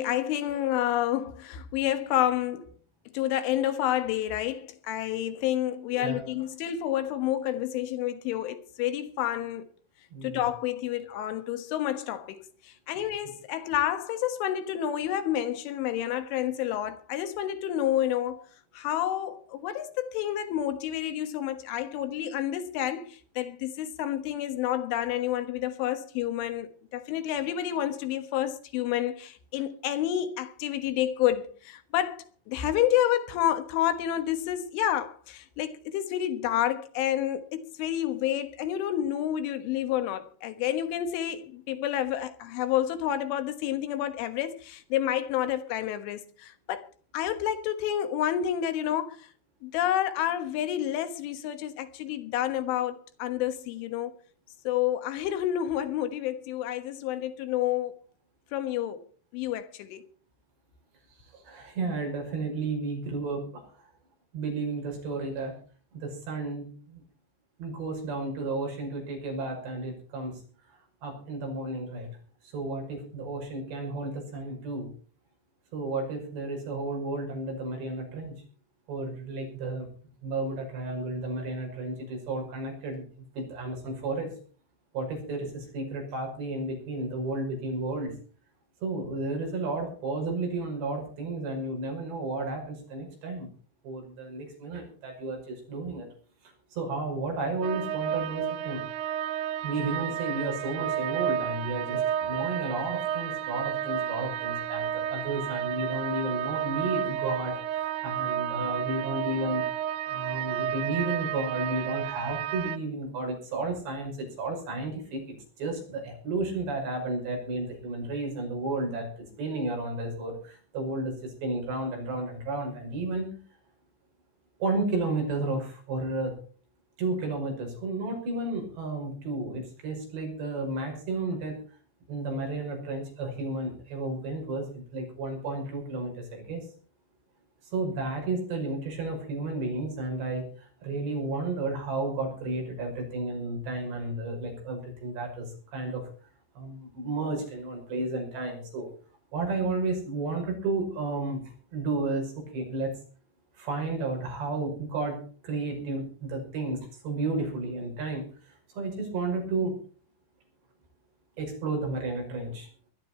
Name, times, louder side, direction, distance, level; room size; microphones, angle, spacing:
voice 1, 0.0-2.7 3.1-9.7 10.2-18.5 18.7-46.9 47.1-49.3 49.6-54.2 54.7-57.9 58.5-59.1 59.3-60.1, left 11 dB, 85° left, 3.9 m, -29 dB
voice 2, 5.9-6.3 10.1-10.5 61.3-63.6 64.3-65.5 65.9-67.0 67.6-70.4 71.0-72.1 72.5-74.9 75.7-78.4 78.9-79.9 80.2-83.0 83.4-84.3 84.9-88.1 88.8-93.5 93.8-96.1 96.7-98.8 99.6-109.7 110.1-123.4 124.6-126.4 127.0-131.6 132.1-136.6 137.7-146.1 146.6-148.9 149.3-152.9 153.6-158.2 158.7-159.7 161.4-162.7, right 2 dB, 65° right, 7.8 m, -32 dB
sound 1, 97.6-112.8, right 11 dB, 85° right, 2.1 m, -31 dB
20.5 x 12.5 x 4.4 m
omnidirectional pair, 5.5 m